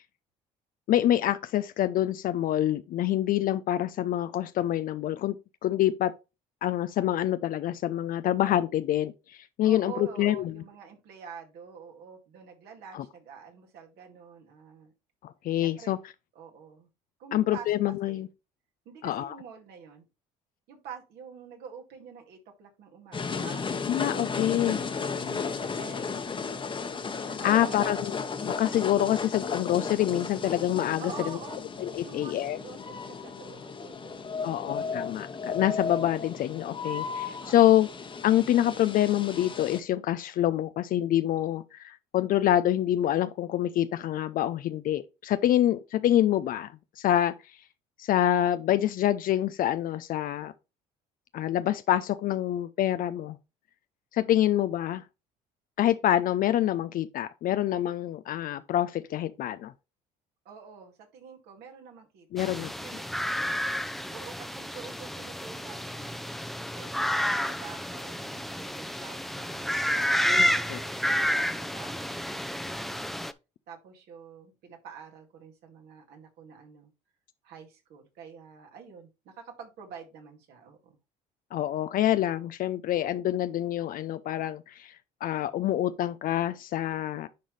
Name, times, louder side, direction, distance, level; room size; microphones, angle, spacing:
voice 1, 0.9-5.4 5.6-6.1 6.6-10.5 12.9-13.0 15.2-16.0 17.3-18.3 19.0-19.4 23.9-24.8 27.4-28.1 28.4-31.4 31.8-32.6 34.4-37.9 38.2-47.6 48.0-50.5 51.3-53.4 54.1-55.0 55.8-59.7 62.3-62.7 70.3-70.8 81.5-85.0 85.2-87.3, left 12 dB, 55° left, 0.5 m, -26 dB
voice 2, 9.6-14.9 15.5-16.0 16.3-16.9 17.2-17.7 18.1-18.3 18.9-20.1 20.7-23.7 25.0-26.7 27.2-28.0 31.0-31.6 32.0-34.8 37.4-37.8 60.4-63.1 64.1-66.2 66.7-73.0 73.7-76.9 77.4-81.0, right 6 dB, 70° right, 2.2 m, -47 dB
sound 1, 23.1-39.8, left 5 dB, 30° left, 1.1 m, -34 dB
Crows flying and cawing over their nests, 62.4-73.3, equal, ahead, 0.6 m, -30 dB
10.5 x 3.9 x 3.2 m
supercardioid pair, 75°, 17 cm